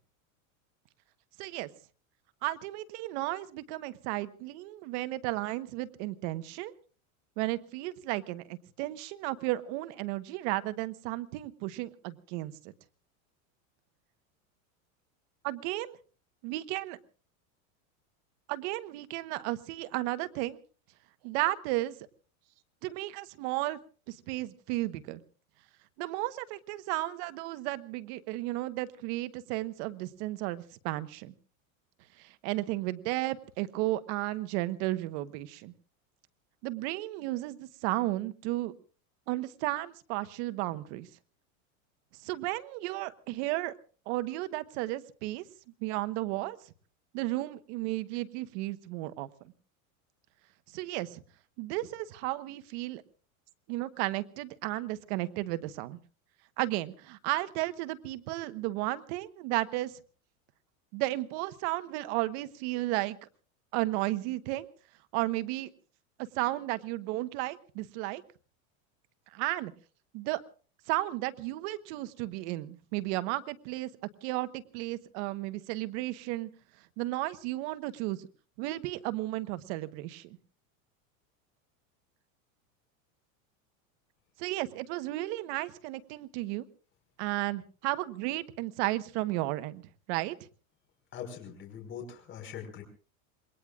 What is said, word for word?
So, yes, ultimately, noise becomes exciting when it aligns with intention, when it feels like an extension of your own energy rather than something pushing against it. Again, we can again we can uh, see another thing, that is to make a small space feel bigger. The most effective sounds are those that begin, you know, that create a sense of distance or expansion. Anything with depth, echo, and gentle reverberation. The brain uses the sound to understand spatial boundaries. So when you hear audio that suggests space beyond the walls, the room immediately feels more often. So yes, this is how we feel, you know, connected and disconnected with the sound. Again, I'll tell to the people the one thing, that is the imposed sound will always feel like a noisy thing, or maybe a sound that you don't like, dislike, and the sound that you will choose to be in, maybe a marketplace, a chaotic place, uh, maybe celebration, the noise you want to choose will be a moment of celebration. So yes, it was really nice connecting to you, and have a great insights from your end, right? Absolutely. We both uh, shared great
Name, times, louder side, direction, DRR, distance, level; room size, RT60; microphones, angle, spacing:
voice 1, 1.4-1.7 2.4-6.7 7.4-12.7 15.4-16.0 16.4-17.0 18.5-20.6 21.2-21.9 22.8-23.8 24.1-25.2 26.0-31.3 32.2-35.7 36.6-38.7 39.3-41.1 42.2-43.7 44.1-45.4 45.8-46.6 47.1-49.3 50.7-51.2 51.6-53.0 53.7-56.0 56.6-59.9 60.9-63.2 63.7-64.7 65.1-65.7 66.2-68.2 69.3-69.7 70.1-70.4 70.9-73.9 74.2-76.5 77.0-78.3 78.6-80.4 84.4-86.6 87.2-89.8 90.1-90.4, right 17 dB, 55° right, 13 dB, 1.2 m, -33 dB
voice 2, 91.1-92.8, left 8 dB, 25° left, 4 dB, 5.2 m, -42 dB
27.0 x 21.0 x 2.5 m, 0.39 s
supercardioid pair, 145°, 42 cm